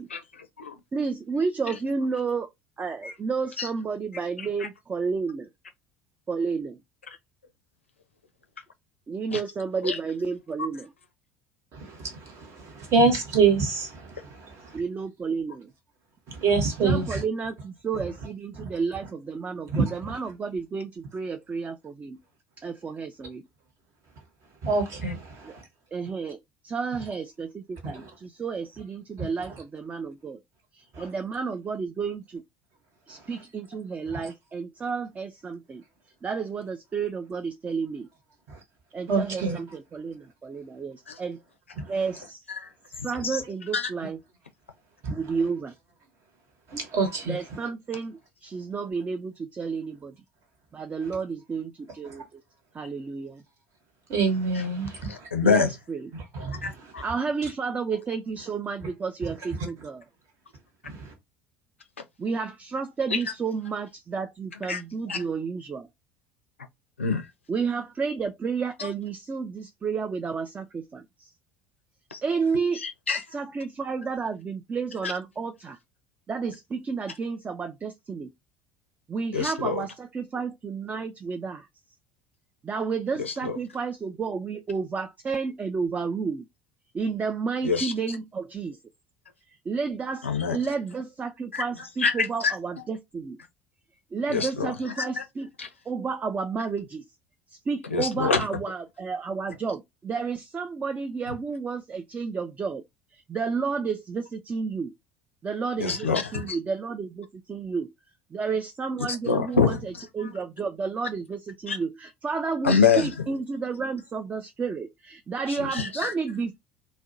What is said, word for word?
Please, which of you know uh, know somebody by name Paulina? Paulina. You know somebody by name Paulina? Yes, please. You know Paulina? Yes, please. Tell Paulina to sow a seed into the life of the man of God. The man of God is going to pray a prayer for him, uh, for her. Sorry. Okay. Uh-huh. Tell her specifically to sow a seed into the life of the man of God, and the man of God is going to speak into her life and tell her something. That is what the Spirit of God is telling me. And tell okay. her something, Paulina, Paulina, yes. And her struggle in this life will be over. Okay. There's something she's not been able to tell anybody, but the Lord is going to deal with it. Hallelujah. Amen. Amen. Let's pray. Our Heavenly Father, we thank you so much because you are faithful God. We have trusted you so much that you can do the unusual. Mm. We have prayed a prayer and we seal this prayer with our sacrifice. Any sacrifice that has been placed on an altar that is speaking against our destiny, we yes, have Lord. Our sacrifice tonight with us. That with this yes, sacrifice, Lord. Oh God, we overturn and overrule in the mighty yes. name of Jesus. Let us Amen. Let the sacrifice speak over our destinies. Let yes, the Lord. Sacrifice speak over our marriages. Speak yes, over Lord. our uh, our job. There is somebody here who wants a change of job. The Lord is visiting you. The Lord is yes, visiting Lord. you. The Lord is visiting you. There is someone yes, here who wants a change of job. The Lord is visiting you. Father, we Amen. Speak into the realms of the Spirit that you Jesus. Have done it before.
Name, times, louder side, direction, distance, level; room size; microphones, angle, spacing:
voice 1, 0.0-0.8 3.0-3.1 3.6-3.7 4.4-4.5 9.3-9.4 9.8-10.0 25.0-25.1 41.1-41.2 42.5-42.7 43.2-43.4 43.7-43.9 55.1-55.7 56.4-57.1 63.1-63.2 64.7-64.8 65.1-65.2 67.0-67.3 68.8-68.9 72.1-72.2 72.8-73.4 75.0-75.1 79.3-79.8 83.2-83.5 87.6-87.9 90.2-90.6 91.5-92.6 94.3-95.2 95.6-95.7 97.9-98.5 105.8-106.6 109.2-110.3 111.7-111.8 112.6-113.3 115.5-116.1, left 5 dB, 85° left, 0.4 m, -26 dB
voice 2, 0.9-2.5 2.8-5.5 6.3-6.8 9.1-10.9 14.7-15.7 16.8-22.2 22.6-23.4 25.4-25.6 25.9-26.4 26.6-30.4 30.7-32.4 33.1-35.8 36.2-38.1 38.9-41.4 41.9-42.4 43.0-44.2 45.1-45.7 47.3-50.2 50.7-52.4 52.7-53.4 55.4-56.1 57.0-60.0 62.2-65.9 67.5-71.3 72.2-72.8 73.3-75.8 76.3-78.3 79.1-81.7 82.6-86.4 86.9-88.8 89.7-90.2 90.5-93.4 94.1-95.5 95.9-97.0 97.7-102.8 103.1-104.9 105.4-107.9 108.3-116.6, right 5 dB, 25° right, 0.4 m, -31 dB
voice 3, 11.7-12.6 12.9-14.8 16.3-17.2 18.6-18.7 19.7-20.0 24.6-25.6 27.8-28.1 29.2-29.3 34.1-34.3 38.5-38.6 39.1-39.6 41.8-41.9 45.0-45.2 46.7-47.4 52.1-52.2 54.1-55.3 56.1-56.9 59.3-59.4 60.8-61.1, right 4 dB, 45° right, 1.0 m, -26 dB
2.5 x 2.0 x 2.5 m
figure-of-eight pair, 65°, 7 cm